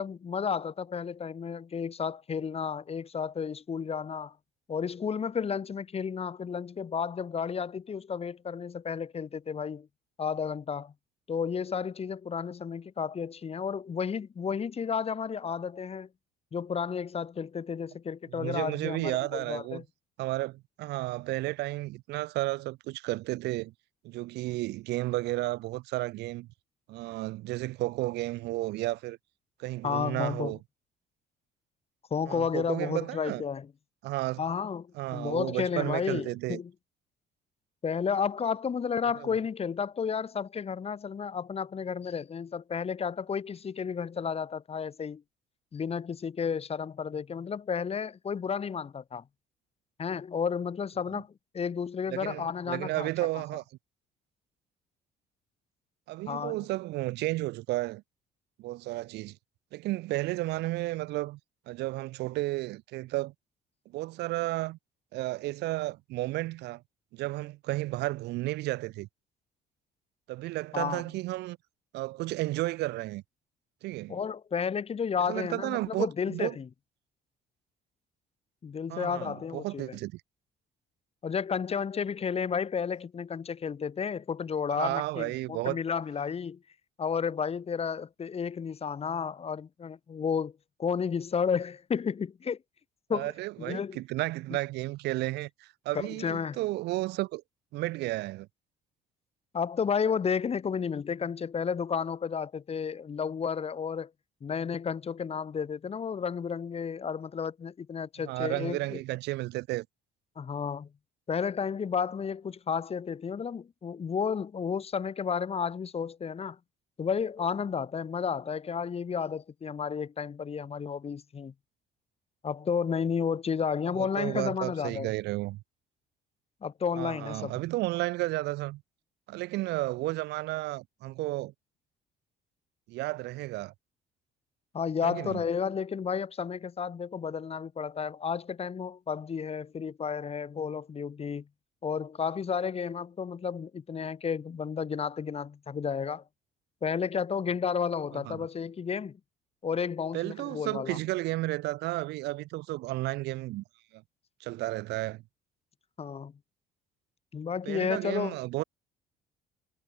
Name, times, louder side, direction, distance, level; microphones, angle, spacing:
voice 1, 0.0-4.4 4.7-9.9 10.2-10.9 11.3-16.1 16.5-19.8 29.8-30.5 32.1-33.7 34.4-36.7 37.8-45.2 45.7-49.2 50.0-53.1 56.3-56.6 70.7-71.0 74.1-76.7 78.6-80.0 81.2-86.6 87.0-90.5 90.8-92.6 93.1-93.3 93.6-94.0 95.9-96.6 99.5-104.1 104.4-109.0 110.4-110.9 111.3-116.6 117.0-121.5 122.4-125.1 126.6-127.6 134.7-141.5 141.8-146.2 146.8-149.2 149.6-151.0 156.0-156.4 157.3-158.4, left 6 dB, 35° left, 4.1 m, -32 dB
voice 2, 18.3-19.8 20.2-23.7 24.0-26.5 26.9-29.2 29.6-30.6 32.3-33.4 34.0-34.4 34.9-36.6 39.2-39.3 52.1-53.6 56.1-58.0 58.6-59.4 59.7-61.4 61.7-63.3 63.9-64.8 65.1-66.8 67.1-69.1 70.3-71.6 71.9-73.2 73.8-74.2 75.3-76.5 78.9-80.2 84.7-85.8 93.1-97.4 97.7-98.5 108.2-109.8 123.9-125.6 127.0-128.8 129.3-131.5 132.9-133.7 135.0-135.4 148.2-148.4 150.1-153.6 153.9-154.0 154.4-155.2 157.6-158.6, right 18 dB, 85° right, 3.5 m, -32 dB
cardioid pair, 110°, 17 cm